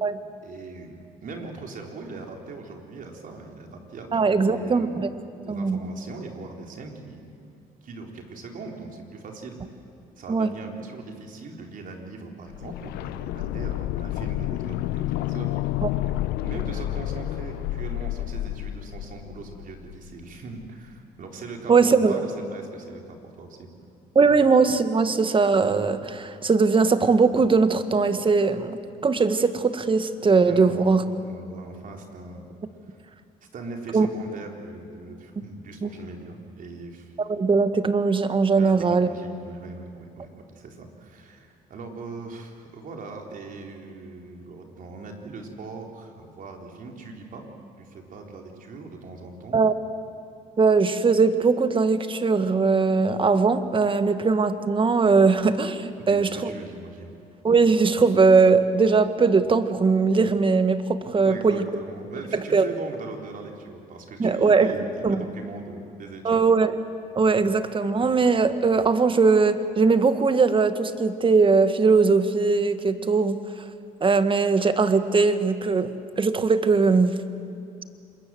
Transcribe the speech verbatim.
Ouais. Et même notre cerveau, il est adapté aujourd'hui à ça, hein. Il est adapté à Ah, capter exactement, des des exactement. informations et voir des scènes qui qui durent quelques secondes, donc c'est plus facile. Ça Ouais. devient bien sûr difficile de lire un livre, par exemple, ou bien de regarder un un film de de de trois heures, Ouais. ou même de se concentrer actuellement sur ses études sans son boulot, ça devient difficile. Alors c'est le cas Ouais, pour c'est vrai. moi, je sais pas, est-ce que c'est le cas pour toi aussi? Oui, oui, moi aussi, moi aussi, ça, ça devient, ça prend beaucoup de notre temps et c'est, comme je te dis, c'est trop triste euh, de Ouais, voir ouais, ouais, enfin, c'est un c'est un effet comme secondaire de de du social media et de la technologie en de la général. technologie. Oui, oui, oui, oui, oui, oui, c'est ça. Alors, heu, voilà et heu, dans on a dit le sport, voir des films. Tu lis pas? Tu fais pas de la lecture de temps en temps? Euh, je faisais beaucoup de la lecture euh, avant, euh, mais plus maintenant. euh, euh, je trouve, L'incertitude, j'imagine. oui, je trouve euh, déjà peu de temps pour me lire mes, mes propres euh, polycopies. Exactement. Mais c'est tu fais donc de la de la lecture parce que tu lis Ouais, des des exactement. documents de des études. Oh, ouais, ouais, exactement. Mais euh, avant, je, j'aimais beaucoup lire euh, tout ce qui était euh, philosophique et tout. Euh, mais j'ai arrêté vu que je trouvais que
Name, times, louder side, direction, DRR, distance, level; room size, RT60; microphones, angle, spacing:
voice 1, 0.4-7.3 7.8-9.6 10.2-15.7 16.4-23.7 24.3-24.4 30.5-32.5 32.9-33.0 33.5-37.1 38.6-47.5 47.8-49.6 56.0-57.1 61.2-66.4, right 3 dB, 60° right, 2 dB, 4.1 m, -40 dB
voice 2, 4.1-5.1 5.5-5.8 10.3-10.5 15.8-15.9 21.7-22.1 24.1-28.7 29.0-31.0 33.9-34.1 35.8-35.9 37.3-39.1 49.5-49.7 50.6-56.5 57.4-61.6 62.3-62.7 64.2-64.7 65.0-65.2 66.2-66.7 67.1-73.4 74.0-75.9 76.2-77.2, right 4 dB, 30° right, 10 dB, 1.6 m, -20 dB
sound 1, 12.5-20.3 20.6-20.7, left 15 dB, 85° left, 0.6 m, -30 dB
27.0 x 21.5 x 7.8 m, 2.5 s
cardioid pair, 80°, 16 cm